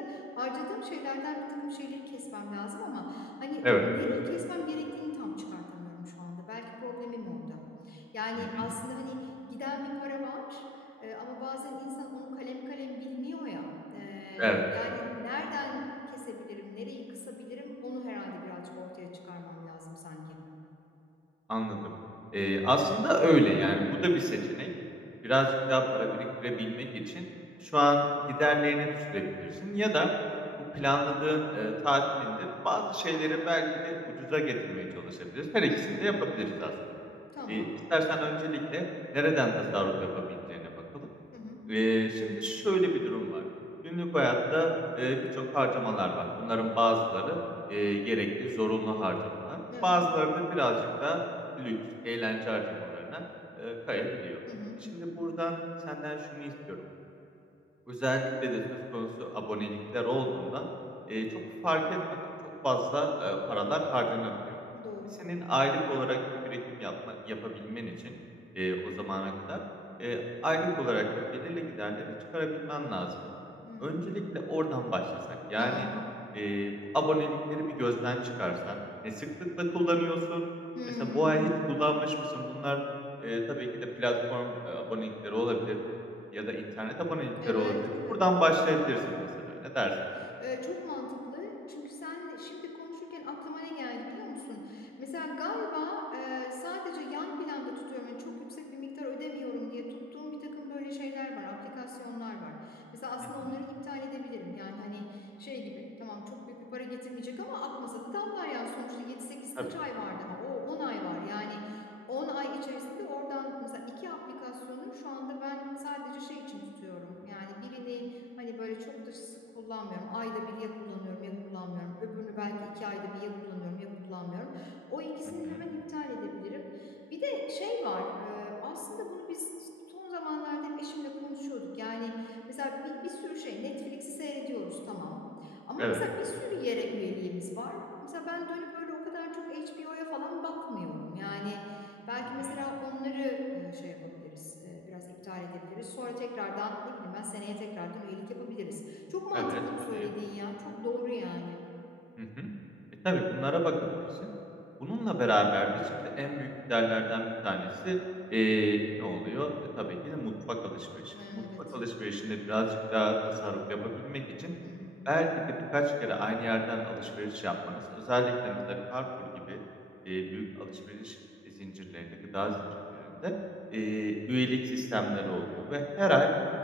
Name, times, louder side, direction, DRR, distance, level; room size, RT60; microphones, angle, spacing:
voice 1, 0.0-20.4 35.7-35.9 37.3-37.7 41.3-41.6 49.7-49.9 54.5-54.8 64.7-65.2 73.7-74.2 75.6-75.9 80.7-81.4 87.4-88.2 90.4-113.7 114.0-151.6 161.1-161.8 164.6-164.9, left 3 dB, 50° left, 2 dB, 0.9 m, -38 dB
voice 2, 14.4-14.7 21.5-22.0 22.3-24.7 25.2-27.3 27.6-30.1 30.7-36.7 37.5-37.6 37.9-38.8 39.1-41.1 41.7-43.4 43.8-47.4 47.7-49.2 49.4-51.2 51.6-51.8 52.0-53.2 53.6-54.4 54.9-56.8 57.9-58.6 58.9-60.7 61.1-61.2 61.6-62.0 62.6-64.6 65.2-66.2 66.4-68.2 68.5-69.6 70.0-71.0 71.3-73.1 73.8-75.0 75.5-75.8 76.3-79.3 79.6-80.4 81.1-82.8 83.2-83.7 84.0-85.8 86.3-87.7 88.1-89.3 89.6-89.9 109.6-109.7 125.5-125.6 135.8-136.0 149.3-149.4 150.0-150.1 152.2-152.5 153.0-153.7 154.8-158.0 158.3-160.3 160.6-161.4 161.7-164.5 165.1-165.3 165.7-169.6 170.0-171.2 171.6-173.3 173.7-176.3, equal, 5° right, 0 dB, 1.0 m, -30 dB
8.2 x 4.1 x 7.0 m, 2.9 s
cardioid pair, 85°, 20 cm